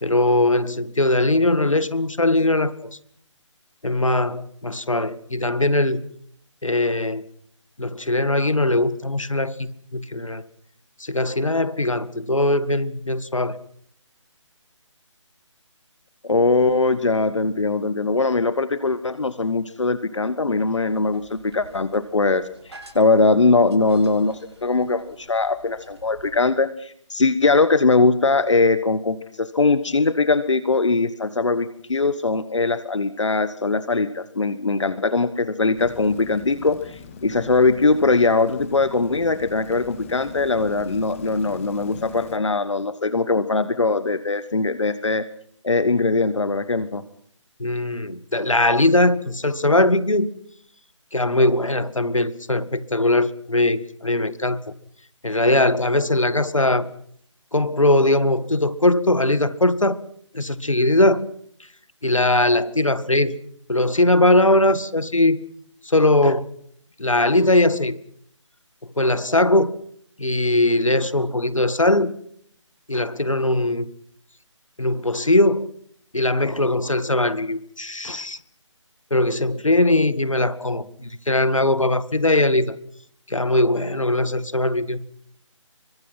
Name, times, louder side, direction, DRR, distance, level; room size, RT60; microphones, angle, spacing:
voice 1, 0.0-3.0 3.8-6.0 6.6-7.3 7.8-10.4 11.0-13.6 47.6-50.4 51.1-54.6 55.2-56.9 57.5-60.0 60.3-61.3 62.0-63.4 63.7-65.4 65.8-66.5 67.0-68.0 69.0-69.8 70.2-72.2 72.9-73.9 74.8-75.7 76.1-78.4 79.1-82.8 83.3-85.1, left 1 dB, 85° left, 14 dB, 2.0 m, -20 dB
voice 2, 16.2-45.2 45.6-47.0, left 3 dB, 65° left, 13 dB, 1.5 m, -21 dB
sound 1, 20.8-26.3, right 2 dB, 55° right, 6.4 m, -49 dB
Rain, 35.8-42.4, left 6 dB, 25° left, 2.4 m, -41 dB
27.0 x 24.0 x 5.8 m, 0.65 s
figure-of-eight pair, 150°, 16 cm